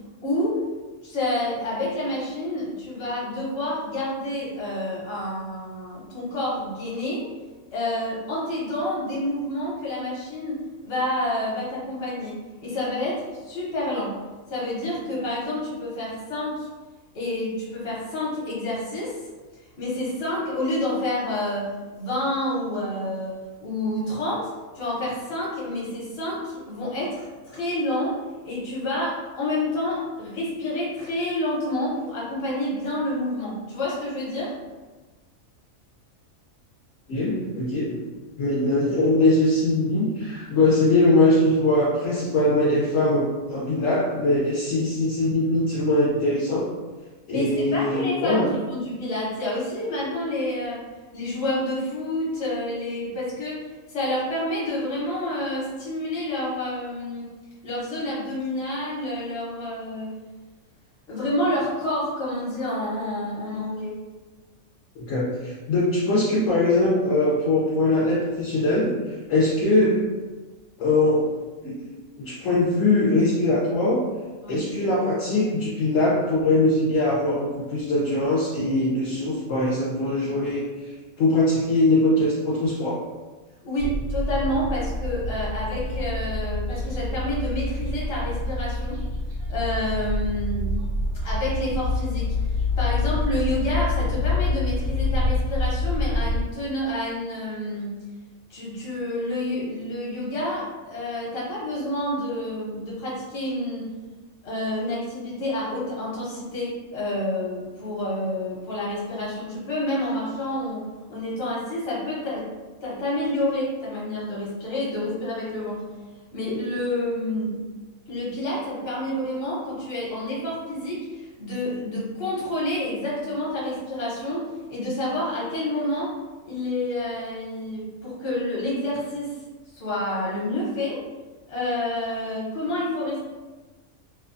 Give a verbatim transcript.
Ou avec la machine, tu vas devoir garder euh, un, ton corps gainé euh, en t'aidant des mouvements que la machine va, euh, va t'accompagner. Et ça va être super lent. Ça veut dire que par exemple, tu peux faire cinq et tu peux faire cinq exercices, mais ces cinq, au lieu d'en faire euh, vingt ou, euh, ou trente, tu vas en faire cinq, mais ces cinq vont être très lents et tu vas en même temps respirer très lentement pour accompagner bien le mouvement. Tu vois ce que je veux dire? Ok, mais dans les aussi, bon, c'est bien, moi je vois principalement les femmes en pilates, mais si, si c'est définitivement intéressant. Mais c'est pas que les femmes qui font du pilates, il y a aussi maintenant les, les joueurs de foot, les, parce que ça leur permet de vraiment euh, stimuler leur, euh, leur zone abdominale, leur, euh, vraiment leur corps, comme on dit en, en, en anglais. Ok. Donc tu penses que par exemple, euh, pour, pour un athlète professionnel, est-ce que euh, du point de vue respiratoire, est-ce que la pratique du pilates pourrait nous aider à avoir beaucoup plus d'endurance et de souffle, par exemple, pour jouer, pour pratiquer n'importe quel autre sport? Oui, totalement, parce que, euh, avec, euh, parce que ça te permet de maîtriser ta respiration euh, avec l'effort physique. Par exemple, le yoga, ça te permet de maîtriser ta respiration, mais à une teneur, à une, tu, tu, le, le yoga, euh, t'as pas besoin de, de pratiquer une, euh, une activité à haute intensité euh, pour, euh, pour la respiration. Tu peux, même en marchant ou en étant assis, ça peut t'améliorer ta manière de respirer, de respirer avec le ventre. Mais le, le pilates, ça te permet vraiment, quand tu es en effort physique, de, de contrôler exactement ta respiration et de savoir à quel moment, il est, euh, pour que l'exercice soit le mieux fait, euh, comment il faut respirer.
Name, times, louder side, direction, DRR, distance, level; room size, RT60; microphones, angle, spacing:
voice 1, 0.2-0.6 1.0-7.2 7.7-14.1 14.5-16.7 17.1-19.2 19.8-24.5 24.7-34.5 47.3-50.8 51.1-57.3 57.6-60.1 61.1-64.0 74.4-74.7 83.6-89.0 89.5-90.7 91.2-92.3 92.8-97.9 98.5-103.9 104.4-112.5 112.8-115.8 116.3-117.6 118.1-126.1 126.4-129.3 129.7-131.0 131.5-133.2, left 1 dB, 50° left, -7 dB, 1.1 m, -28 dB
voice 2, 37.1-38.0 38.4-46.7 47.3-48.5 65.0-68.9 69.3-70.1 70.8-71.3 71.6-71.8 72.2-74.0 74.5-80.7 81.2-83.0, left 2 dB, 70° left, -6 dB, 0.9 m, -21 dB
sound 1, 83.8-96.4, left 2 dB, 85° right, 1.1 m, -26 dB
2.6 x 2.2 x 2.5 m, 1.3 s
omnidirectional pair, 1.5 m